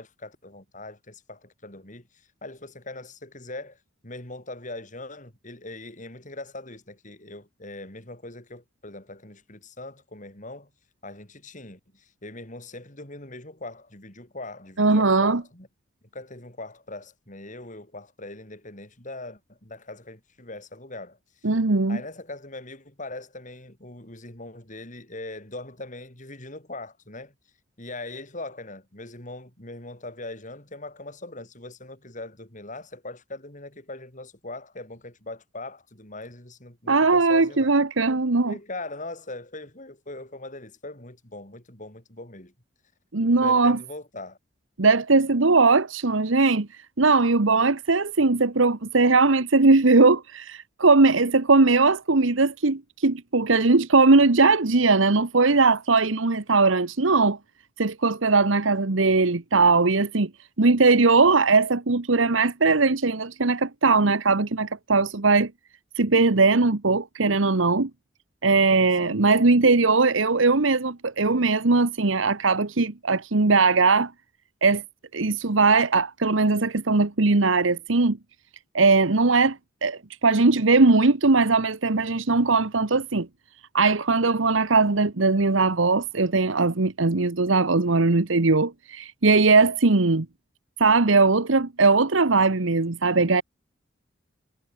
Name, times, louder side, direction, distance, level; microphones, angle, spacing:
voice 1, 0.0-10.7 11.0-15.7 16.1-21.5 21.9-27.3 27.8-37.7 38.4-42.5 43.4-44.4 68.7-69.2, left 2 dB, 40° left, 6.2 m, -41 dB
voice 2, 14.8-15.4 21.4-22.0 36.9-38.5 43.1-43.8 44.8-46.7 47.0-57.4 57.8-60.3 60.6-65.5 66.0-67.9 68.4-74.1 74.6-74.8 75.1-78.2 78.7-83.3 83.7-90.3 90.8-93.4, right 3 dB, 75° right, 1.2 m, -20 dB
head